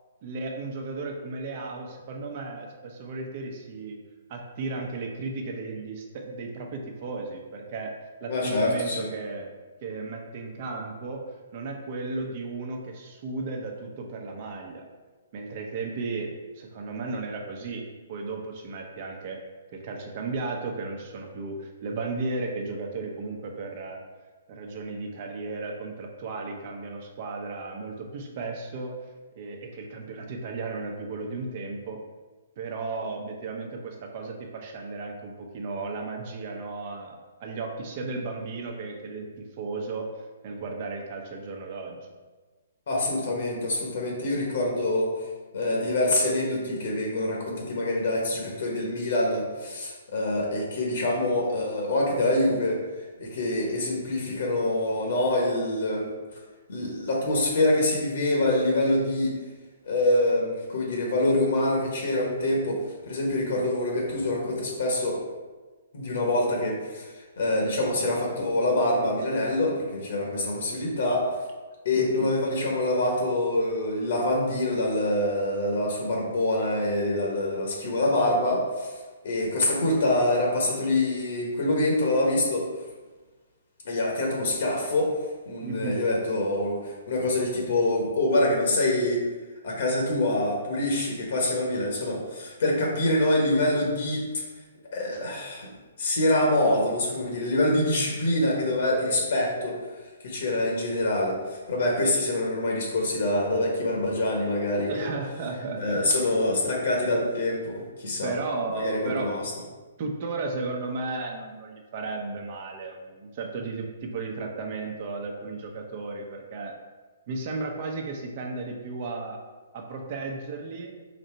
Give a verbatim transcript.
Le- un giocatore come Leao, secondo me, spesso e volentieri si attira anche le critiche degli st- dei propri tifosi, perché Eh certo, sì. l'atteggiamento che, che mette in campo non è quello di uno che suda e dà tutto per la maglia, mentre ai tempi, secondo me, non era così. Poi dopo ci metti anche che il calcio è cambiato, che non ci sono più le bandiere, che i giocatori comunque per per ragioni di carriera contrattuali cambiano squadra molto più spesso e, e che il campionato italiano non è più quello di un tempo, però obiettivamente questa cosa ti fa scendere anche un pochino la magia, no? A- agli occhi sia del bambino che, che del tifoso nel guardare il calcio al giorno d'oggi. Assolutamente, assolutamente. Io ricordo eh, diversi aneddoti che vengono raccontati magari da ex giocatori del Milan eh, e che diciamo, eh, o anche della Juve, e che esemplificano, no, il- l- l'atmosfera che si viveva, il livello di, eh, come dire, valore umano che c'era un tempo. Per esempio ricordo che Gattuso racconta spesso di una volta che eh, diciamo si era fatto la barba a Milanello perché c'era questa possibilità e non aveva diciamo lavato eh, il lavandino dal- dalla sua barbona e dal- dalla schiuma da barba e questa curta era passato lì in quel momento, l'aveva visto e gli aveva tirato uno schiaffo, un- gli aveva detto una cosa del tipo oh guarda che non sei a casa tua, pulisci che poi siamo a Milano, insomma, per capire no, il livello di eh, si era a modo, non so come dire, il livello di disciplina che doveva, di rispetto che c'era in generale. Vabbè, questi sembrano ormai discorsi da, da vecchi barbagianni, magari che eh, sono staccati dal tempo, chissà, magari Però, è colpa però nostra. tuttora secondo me non, non gli farebbe male un certo di- tipo di trattamento ad alcuni giocatori, perché mi sembra quasi che si tenda di più a, a proteggerli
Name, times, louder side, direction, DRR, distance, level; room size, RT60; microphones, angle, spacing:
voice 1, 0.2-4.0 4.3-7.9 8.2-9.5 9.8-14.8 15.3-19.4 19.7-24.0 24.5-29.0 29.4-32.0 32.6-42.0 66.2-66.3 72.0-72.1 85.6-86.0 104.9-106.0 108.2-109.3 110.0-116.7 117.3-119.4 119.7-121.0, right 3 dB, 45° right, 2 dB, 0.8 m, -34 dB
voice 2, 8.3-9.1 42.9-45.3 45.5-52.8 53.2-56.1 56.7-59.3 59.8-65.2 65.9-71.3 71.8-79.0 79.2-82.6 83.8-85.1 85.5-89.2 89.6-94.4 94.9-95.7 96.0-99.7 100.2-105.1 105.7-108.3 108.7-109.5, left 1 dB, 65° left, -1 dB, 1.2 m, -25 dB
4.2 x 2.8 x 4.4 m, 1.3 s
hypercardioid pair, 140°, 0 cm